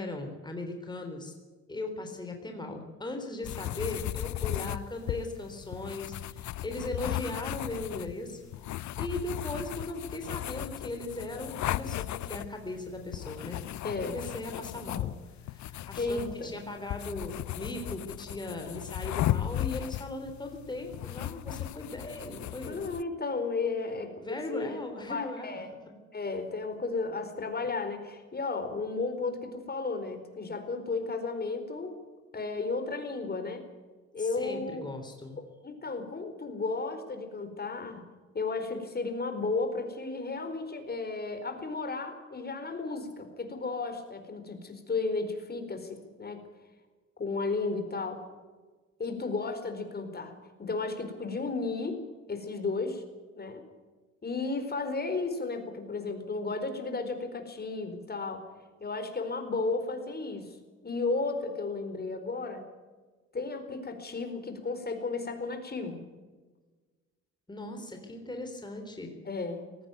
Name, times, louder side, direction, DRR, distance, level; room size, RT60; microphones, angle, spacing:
voice 1, 0.0-1.3 1.7-8.4 9.0-13.6 14.1-15.1 15.5-22.8 23.8-23.9 24.2-25.6 25.8-25.9 34.2-35.4 67.5-69.1, left 2 dB, 15° left, 4 dB, 3.6 m, -38 dB
sound 1, 3.4-23.0, left 13 dB, 70° left, 0.7 m, -36 dB
voice 2, 13.8-14.2 16.0-16.5 22.7-24.1 24.5-24.8 25.1-25.7 26.1-31.9 32.3-33.6 34.1-34.9 35.6-38.0 38.3-46.4 47.2-48.2 49.0-50.3 50.6-52.0 52.3-53.0 53.4-53.6 54.2-58.4 58.8-60.6 60.8-62.7 63.3-66.0 69.2-69.6, left 3 dB, 30° left, 7 dB, 4.4 m, -33 dB
18.5 x 15.5 x 9.3 m, 1.3 s
cardioid pair, 90°, 30 cm